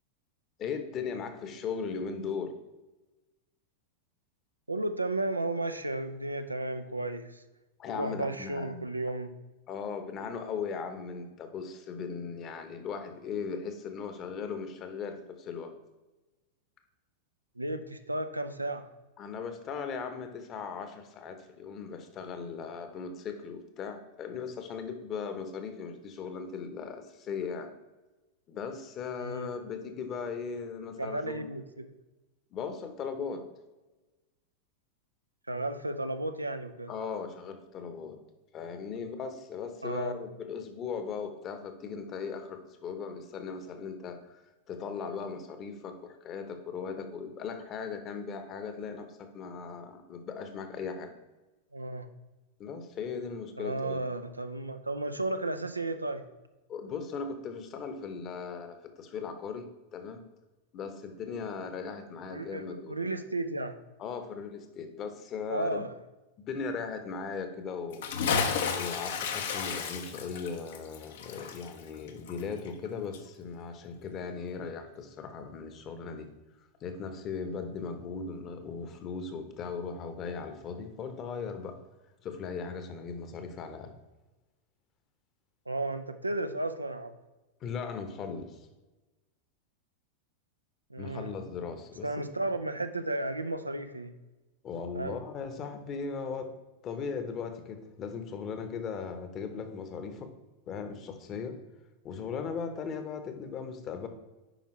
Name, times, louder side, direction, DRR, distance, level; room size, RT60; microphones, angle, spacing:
voice 1, 0.6-2.5 7.8-8.9 9.7-15.7 19.2-27.7 28.5-31.4 32.5-33.4 36.9-38.2 38.5-44.4 44.7-51.1 52.6-54.0 56.7-59.7 59.9-60.2 60.7-63.0 64.0-65.8 66.4-68.0 68.7-76.3 76.8-81.8 82.2-83.9 87.6-88.6 91.0-92.1 94.6-96.5 96.8-100.3 100.7-101.6 102.0-104.1, left 5 dB, 30° left, 7 dB, 0.9 m, -38 dB
voice 2, 4.7-7.4 7.9-9.4 17.6-18.9 29.2-29.5 31.0-31.8 35.5-36.9 39.8-40.2 51.7-52.1 53.6-56.2 62.3-63.8 65.5-65.9 85.7-87.2 90.9-91.3 92.0-94.1 94.9-95.2, right 2 dB, 85° right, 8 dB, 0.5 m, -33 dB
Bathtub (filling or washing) / Splash splatter, 67.9-72.9 73.1-73.2, left 6 dB, 60° left, 0.8 m, -32 dB
9.0 x 5.4 x 3.1 m, 1.1 s
figure-of-eight pair, 90°, 0 cm